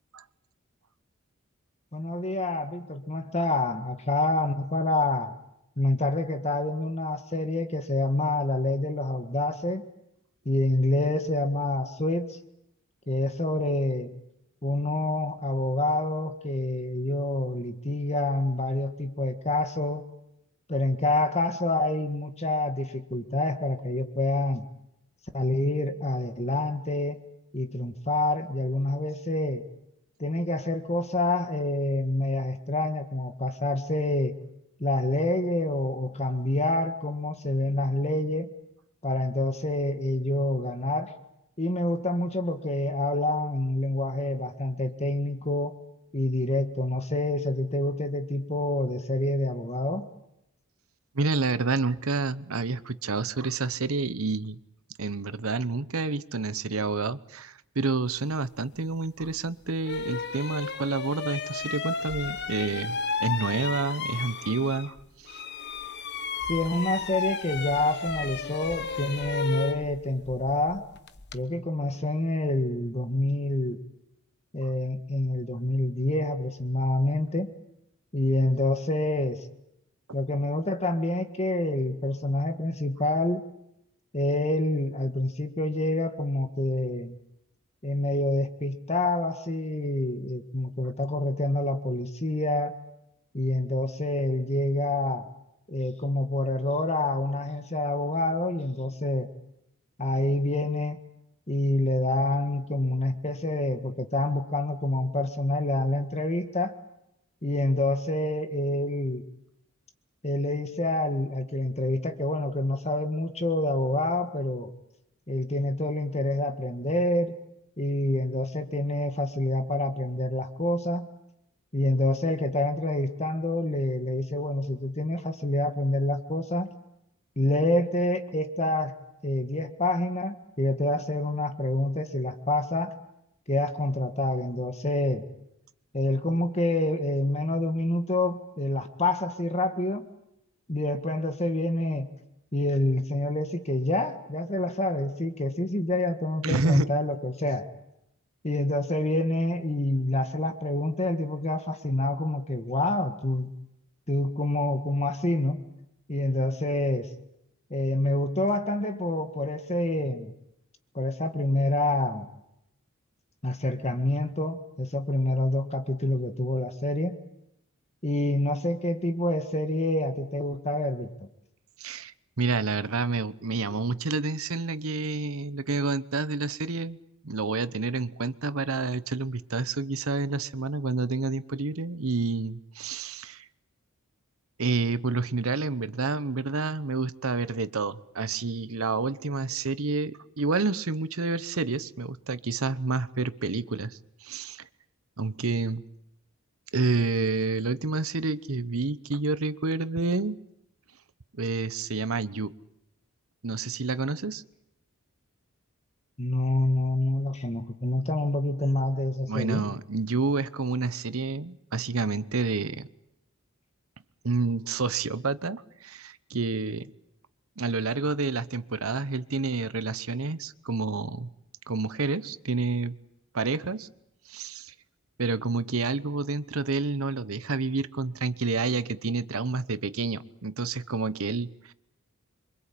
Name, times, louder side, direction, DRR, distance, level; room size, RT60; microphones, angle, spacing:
voice 1, 1.9-5.3 5.8-9.9 10.5-12.4 13.1-14.1 14.6-20.1 20.7-24.7 25.3-27.3 27.5-29.6 30.2-34.4 34.8-38.5 39.0-41.1 41.6-45.8 46.1-50.1 66.5-70.9 71.3-73.8 74.5-77.5 78.1-79.5 80.1-83.4 84.1-87.1 87.8-92.8 93.3-95.3 95.7-99.3 100.0-101.0 101.5-106.7 107.4-109.3 110.2-114.7 115.3-117.4 117.8-121.1 121.7-126.7 127.4-128.9 129.2-132.9 133.5-135.2 135.9-140.1 140.7-142.1 142.5-147.7 148.4-153.5 154.1-155.6 156.1-157.1 157.7-160.3 161.0-162.3 163.4-167.2 168.0-171.1 173.7-173.8 206.2-209.6, left 1 dB, 30° left, 8 dB, 1.7 m, -27 dB
voice 2, 51.1-54.6 55.0-65.0 65.2-65.4 74.6-74.7 146.4-147.0 171.8-177.0 177.2-183.4 184.6-194.7 195.2-195.8 196.7-200.4 201.3-202.5 203.4-204.4 209.3-212.9 214.2-216.9 217.6-221.3 221.7-223.0 223.3-223.9 224.3-224.7 225.2-231.7, right 3 dB, 70° right, 15 dB, 1.0 m, -29 dB
sound 1, 59.2-59.3 59.8-65.0 65.3-71.4, left 5 dB, 50° left, 1.2 m, -33 dB
27.5 x 24.0 x 8.7 m, 0.80 s
head